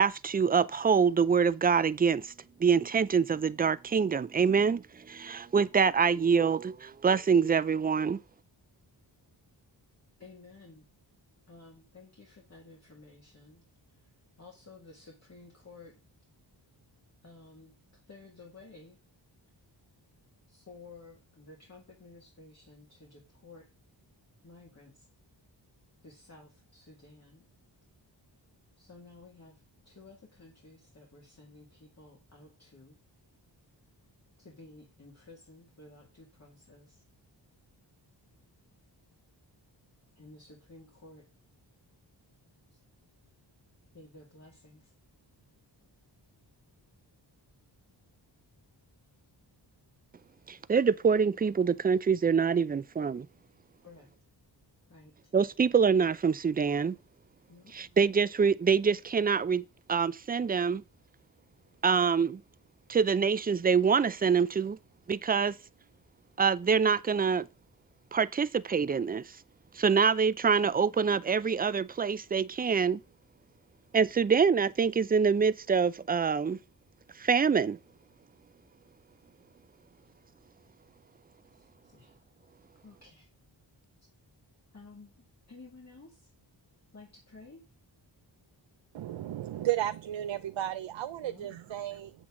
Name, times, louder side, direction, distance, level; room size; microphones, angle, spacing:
voice 1, 0.0-2.3 2.6-8.2 50.5-53.3 55.3-57.0 57.7-60.8 61.8-62.4 62.9-64.8 65.1-65.6 66.4-67.5 68.1-69.2 69.7-73.0 73.9-76.6 77.2-77.8, right 6 dB, 25° right, 0.3 m, -25 dB
voice 2, 10.2-10.9 11.5-13.6 13.9-14.1 14.4-16.0 17.2-19.0 20.5-23.7 24.4-25.1 26.0-27.4 28.8-33.0 34.4-37.0 40.1-41.3 42.7-42.8 43.9-44.9 53.8-54.1 54.9-55.3 57.5-57.8 81.5-82.2 82.8-83.3 84.7-85.1 85.5-86.3 86.9-87.6 91.2-91.6, left 3 dB, 35° left, 2.2 m, -53 dB
voice 3, 88.9-92.1, right 13 dB, 80° right, 0.6 m, -33 dB
7.9 x 7.2 x 3.7 m
wide cardioid pair, 90°, 44 cm